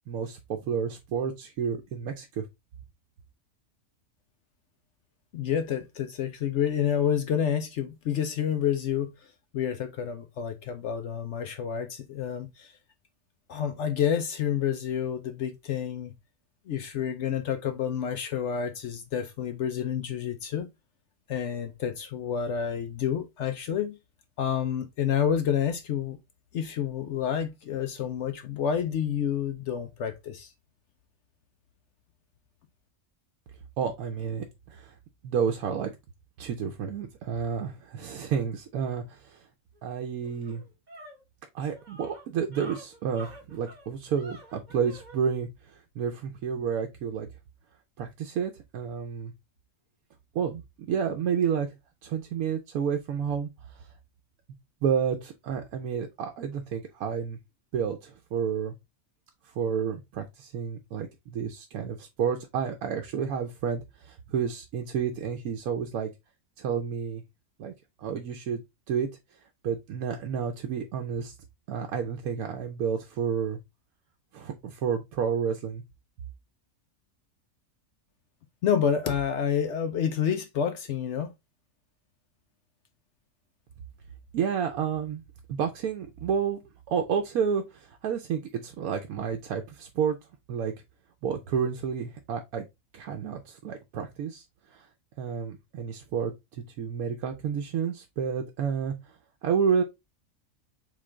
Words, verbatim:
most popular sports here in Mexico. Yeah, that that's actually great. And I was gonna ask you because here in Brazil we are talking of, like about uh, martial arts. Um, um, I guess here in Brazil the big thing, if we're gonna talk about martial arts, is definitely Brazilian Jiu Jitsu, and that's what I do actually. Um, and I was gonna ask you if you like uh, so much, why do you don't practice? Oh, I mean, those are like two different uh, things. Uh, I, I well, th- there is uh, like also a place very near from here where I could like practice it. Um, well, yeah, maybe like twenty minutes away from home. But I, I mean, I, I don't think I'm built for for practicing like this kind of sports. I, I actually have a friend who's into it, and he's always like telling me like, oh, you should do it. But now, now to be honest, uh, I don't think I'm built for for, for pro wrestling. No, but I, I uh, at least boxing, you know. Yeah, um, boxing. Well, al- also, I don't think it's like my type of sport. Like, well, currently, I, I cannot like practice um any sport due to medical conditions. But uh, I would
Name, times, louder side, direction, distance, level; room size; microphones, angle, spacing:
voice 1, 0.1-2.4 33.8-34.4 34.7-34.9 35.2-35.9 36.4-39.4 39.8-40.6 41.5-47.3 48.0-49.3 50.3-51.7 52.0-53.5 53.8-53.9 54.8-57.4 57.7-58.7 59.6-61.1 61.3-66.1 66.6-67.2 67.6-67.7 68.0-68.6 68.9-69.1 69.6-71.3 71.7-73.6 74.3-75.8 84.3-85.2 85.5-86.6 86.9-90.2 90.5-90.7 91.2-92.6 92.9-94.4 94.7-94.9 95.2-98.9 99.4-99.8, right 7 dB, 85° right, 1.1 m, -30 dB
voice 2, 5.3-9.1 9.5-12.7 13.5-16.1 16.7-20.7 21.3-24.0 24.4-26.2 26.5-30.5 78.6-81.3, left 8 dB, 65° left, 0.8 m, -29 dB
sound 1, 39.8-39.9 40.2-45.2, right 2 dB, 35° right, 1.6 m, -48 dB
3.7 x 3.2 x 3.6 m
omnidirectional pair, 1.5 m